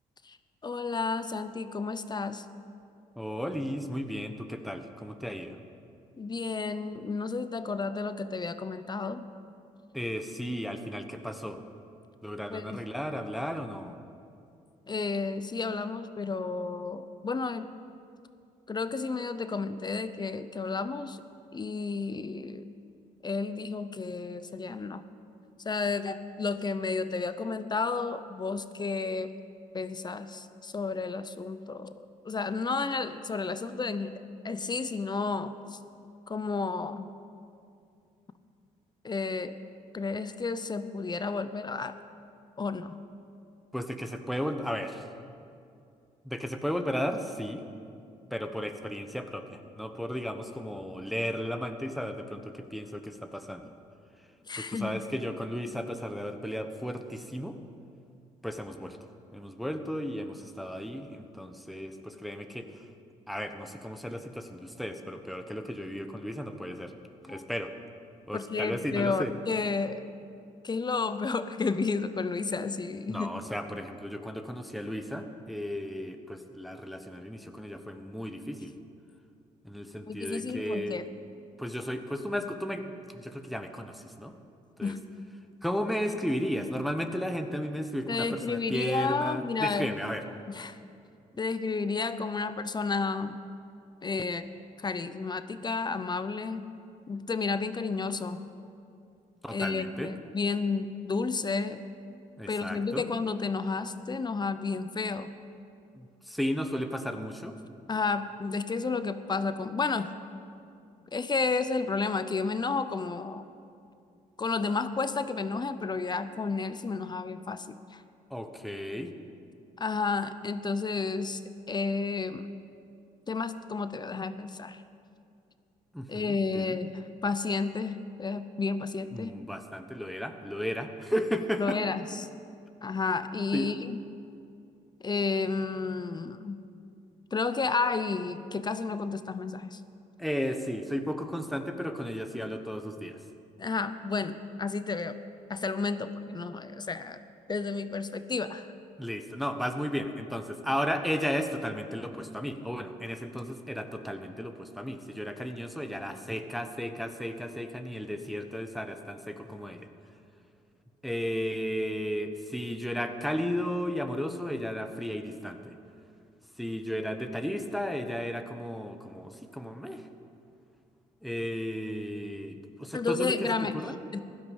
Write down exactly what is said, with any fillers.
Hola Santi, ¿cómo estás? Oh, Liz, muy bien. ¿Tú qué tal? ¿Cómo te ha ido? Bien, no sé si te acordás de lo que te había comentado. Eh, sí, al final, ¿qué pasó? ¿Lograron Pues arreglar, hablar o no? eh, sí hablamos, pero bueno, creo que sí medio te comenté de que, que hablamos y él dijo que sería no. O sea, de lo que medio te había comentado, ¿vos qué pensás sobre el asunto? O sea, no en el- sobre el asunto en, en sí, sino como eh, ¿crees que se pudiera volver a dar o no? Pues de que se puede volver... A ver, de que se puede volver a dar, sí, pero por experiencia propia, no por, digamos, como leerle la mente y saber de pronto qué pienso que está pasando. Pues tú sabes que yo con Luisa, a pesar de haber peleado fuertísimo, pues hemos vuelto. Hemos vuelto y hemos estado ahí. Entonces, pues créeme que, a ver, no sé cómo sea la situación de ustedes, pero peor que lo que yo he vivido con Luisa no puede ser. Espero. O tal vez Porque sí, no lo sé. peor que, ¿qué es lo peor que he vivido con Luisa? Sí. No, o sea, por ejemplo, yo cuando conocí a Luisa, eh, pues la relación al inicio con ella fue muy difícil. En el Muy sentido de difícil porque que, pues yo soy, pues tú me, has- tú me, yo creo que ya me conoces, ¿no? Entonces, ¿cómo me describirías? Normalmente la gente a mí me describe te como una persona describiría, tierna. Descríbeme, a mira, ver. te describiría como una persona eh, carismática, amable, te mira bien cariñoso, Totalmente. eh, bien dulce, pero siento Exacto. que cuando te enojas, te enojas bien feo. Sí, nos suele pasar mucho. Ah, es que eso es lo que pasa con, bueno, es que ese es el problema, que yo me enojo como, con los demás cuesta que me enoje, pero ya con él sí me enojaba bien fácil. Ok. Ajá, entonces, eh, temas como te voy a dejar de pensar. Ujú, dime. Eh, paciente, eh, bien Mm, paciente, Bastante lo era, lo era. lo eras. Ajá, y Sí. em, creo que hay que casi no contestas mensajes. Eh, sí, soy poco constante, pero con ella sí hablo todos los días. Ajá, bueno, así te veo hasta el momento, porque no, o sea, desde mi perspectiva. Listo, no, vas muy bien. Entonces, ahora ella es totalmente lo opuesto a mí. O bueno, en ese entonces era totalmente lo opuesto a mí. Si yo era cariñoso, ella era seca, seca, seca, seca, ni el desierto de Sahara es tan seco como ella. Eh, si yo era cálido y amoroso, ella era fría y distante. Si yo era detallista, ella era como, como, sí, como meh. Eh, o sea, todo lo Entonces, que se te espérame, ocurra.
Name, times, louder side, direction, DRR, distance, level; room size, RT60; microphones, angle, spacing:
voice 1, 0.6-2.5 6.1-9.3 12.5-12.8 14.9-17.7 18.7-21.2 21.5-22.6 23.2-25.0 25.6-29.3 29.7-31.9 32.2-34.1 34.4-35.8 36.3-37.1 39.0-39.5 39.9-42.0 42.6-43.0 54.5-54.9 67.3-67.4 68.3-70.0 70.6-73.3 80.1-81.1 84.8-85.0 88.1-89.9 90.5-90.8 91.4-93.4 94.0-94.5 94.8-96.6 97.1-98.4 99.5-101.8 102.5-105.3 107.9-110.1 111.1-113.5 114.4-118.0 119.8-121.4 121.7-122.5 123.3-124.8 126.1-129.4 131.6-132.3 132.8-134.0 135.0-136.6 137.3-139.8 143.6-145.2 145.5-147.2 147.5-148.7 172.9-173.7 174.1-174.2, left 4 dB, 30° left, 12 dB, 0.7 m, -31 dB
voice 2, 3.2-5.6 9.9-11.6 12.2-14.0 43.7-45.1 46.2-47.6 48.3-53.7 54.6-57.6 58.4-59.0 59.3-62.8 63.3-66.9 67.2-67.7 68.3-69.3 73.1-78.8 79.6-81.0 81.6-84.4 84.8-84.9 85.6-90.2 99.4-100.1 102.4-103.1 105.9-107.6 118.3-119.1 125.9-126.8 129.1-131.8 133.5-133.8 140.2-143.2 149.0-159.9 161.0-165.8 166.6-170.1 171.2-173.5 173.7-174.0, equal, ahead, 6 dB, 1.1 m, -34 dB
16.0 x 12.0 x 5.6 m, 2.5 s
supercardioid pair, 75°, 15 cm